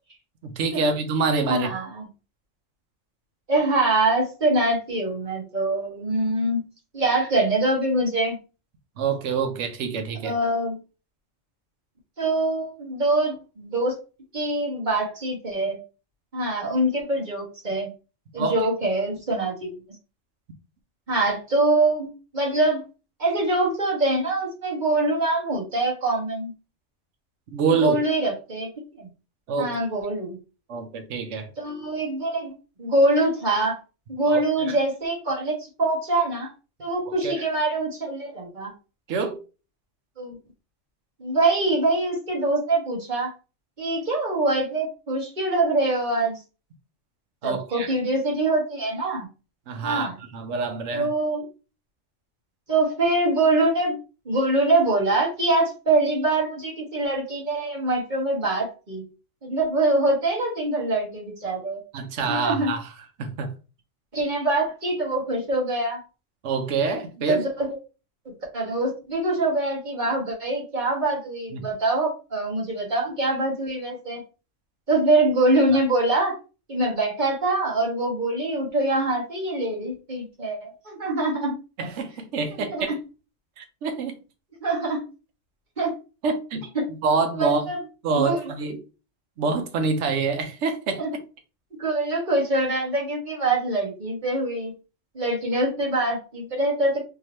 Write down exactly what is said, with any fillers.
ठीक है, अभी तुम्हारे बारे। हाँ। हाँ सुनाती हूँ मैं तो। हम्म, याद करने दो अभी मुझे। ओके ओके, ठीक है ठीक है। अ, तो दो दोस्त की बातचीत है। हाँ उनके पर जोक्स है। ओके। जोक है, सुनाती हूँ। हाँ तो मतलब ऐसे जोक्स होते हैं ना, उसमें गोलू नाम होता है कॉमन। तो गोलू। गोलू ही रखते हैं, ठीक है। ओके हाँ गोलू। ओके, ठीक है। तो एक दिन एक गोलू था। गोलू ओके जैसे ही कॉलेज पहुंचा ना, तो वो ओके। खुशी के मारे उछलने लगा। क्यों? तो वही वही उसके दोस्त ने पूछा कि क्या हुआ, इतने खुश क्यों लग रहे हो आज। सबको ओके। क्यूरियोसिटी होती है ना। हाँ हाँ। हाँ, बराबर है। तो तो फिर गोलू ने गोलू ने बोला कि आज पहली बार मुझे किसी लड़की ने मेट्रो में बात की। मतलब वो होते हैं ना सिंगल लड़के बेचारे। अच्छा, हाँ हाँ। लड़की ने बात की तो वो खुश हो गया। ओके। तो फिर? दोस्त उसका दोस्त भी खुश हो गया कि वाह भाई क्या बात हुई, बताओ अ, मुझे बताओ क्या बात हुई वैसे। तो फिर गोलू ने बोला कि मैं बैठा था और वो बोली उठो यहाँ से, ये लेडीज सीट है। बहुत बहुत मतलब बहुत गोलू फनी। बहुत फनी था ये। गोलू खुश हो रहा था क्योंकि बात लड़की से हुई। लड़की ने उससे बात की, पर ऐसा तो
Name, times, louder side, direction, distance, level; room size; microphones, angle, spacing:
voice 1, 0.4-1.7 9.0-10.3 18.4-18.6 27.5-28.0 29.5-29.9 30.7-31.5 34.3-34.8 37.2-37.4 39.1-39.4 47.4-47.9 49.7-51.1 61.9-62.9 63.2-63.5 66.4-67.4 71.5-71.7 81.8-82.9 83.6-84.2 86.2-86.7 87.0-87.7 88.0-88.8 89.4-91.0, right 4 dB, 70° right, 1.0 m, -26 dB
voice 2, 1.5-2.0 3.5-6.6 6.9-8.4 10.2-10.8 12.2-14.0 14.3-15.8 16.3-17.9 18.3-19.8 21.1-22.8 23.2-26.5 27.8-28.7 29.0-29.1 29.6-30.4 31.6-33.8 34.1-36.5 36.8-38.7 40.2-40.4 41.2-43.3 43.8-46.4 47.4-49.3 49.8-50.2 50.9-51.4 52.7-54.0 54.2-59.0 59.4-61.8 62.3-62.7 64.1-66.0 67.3-67.8 68.5-74.2 74.9-76.4 76.7-81.5 82.7-83.0 84.6-85.0 85.8-85.9 86.7-86.9 87.4-87.8 88.1-88.4 91.0-91.1 91.8-94.7 95.1-97.1, right 2 dB, 40° right, 1.6 m, -24 dB
3.6 x 2.8 x 3.0 m
omnidirectional pair, 1.3 m